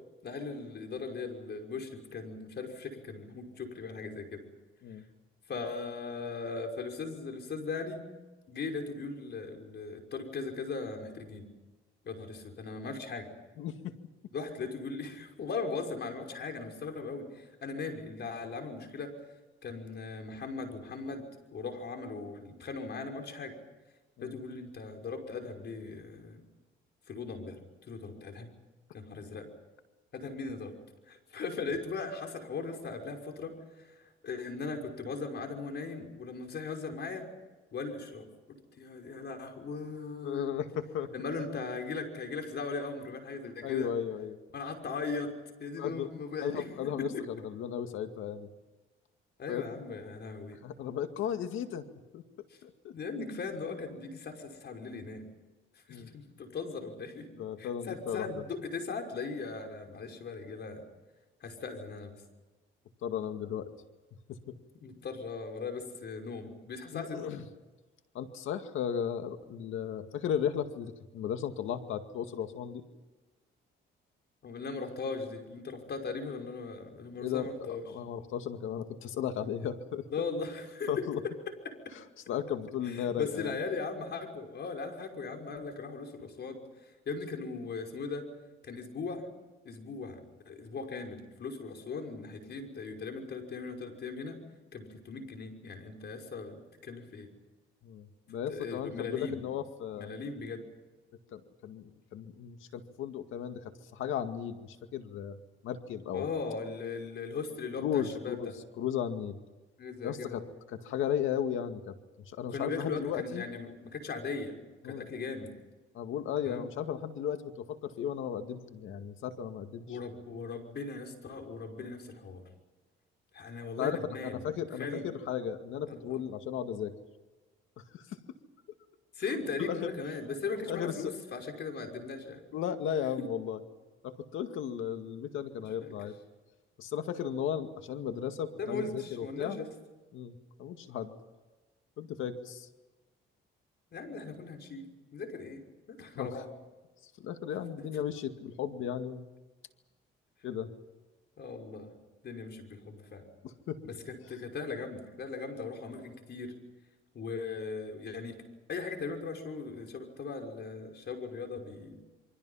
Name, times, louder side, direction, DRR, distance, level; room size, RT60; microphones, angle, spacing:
voice 1, 0.2-4.4 5.5-8.0 8.5-11.5 12.0-13.3 14.3-19.2 19.6-23.6 24.2-26.4 27.1-27.6 27.9-28.5 28.9-29.5 30.1-30.7 31.1-37.3 37.7-40.5 41.1-43.9 44.5-45.3 45.6-47.2 49.4-50.6 52.5-52.6 52.9-55.3 55.9-57.3 57.6-60.8 61.4-62.2 64.8-67.2 74.4-77.8 80.1-81.1 81.6-81.9 82.8-88.2 88.6-89.3 89.6-94.4 94.7-97.3 98.5-99.4 99.9-100.7 106.1-108.5 109.8-110.5 112.5-114.5 114.8-115.5 116.4-116.7 119.9-122.4 123.3-124.4 124.8-125.0 125.9-126.2 129.2-132.4 135.6-135.9 138.6-139.7 143.9-145.6 145.9-146.5 151.4-151.9 152.2-153.2 153.8-156.5 157.1-158.4 158.7-162.0, left 4 dB, 55° left, 3 dB, 5.8 m, -39 dB
voice 2, 13.6-13.9 24.2-24.4 40.2-41.1 43.6-44.4 45.8-48.5 49.5-49.6 50.6-51.8 52.1-52.2 52.6-52.9 55.9-56.1 57.4-58.3 63.0-63.7 64.3-64.6 66.9-67.4 68.1-72.8 77.2-77.4 77.9-80.0 80.9-81.2 82.3-83.6 97.8-100.1 101.3-103.6 103.9-105.4 105.6-106.3 107.8-108.5 108.8-109.4 110.0-110.4 110.7-112.0 112.3-113.4 114.8-115.1 115.9-120.0 123.8-124.0 124.2-126.9 127.9-128.0 129.6-129.9 130.7-131.1 132.5-133.6 134.0-136.1 136.8-139.6 140.1-141.1 142.0-142.7 146.2-146.4 147.2-149.3 150.4-150.7 153.4-153.8, left 9 dB, 85° left, 7 dB, 2.1 m, -35 dB
27.5 x 24.0 x 5.8 m, 1.2 s
cardioid pair, 90°, 20 cm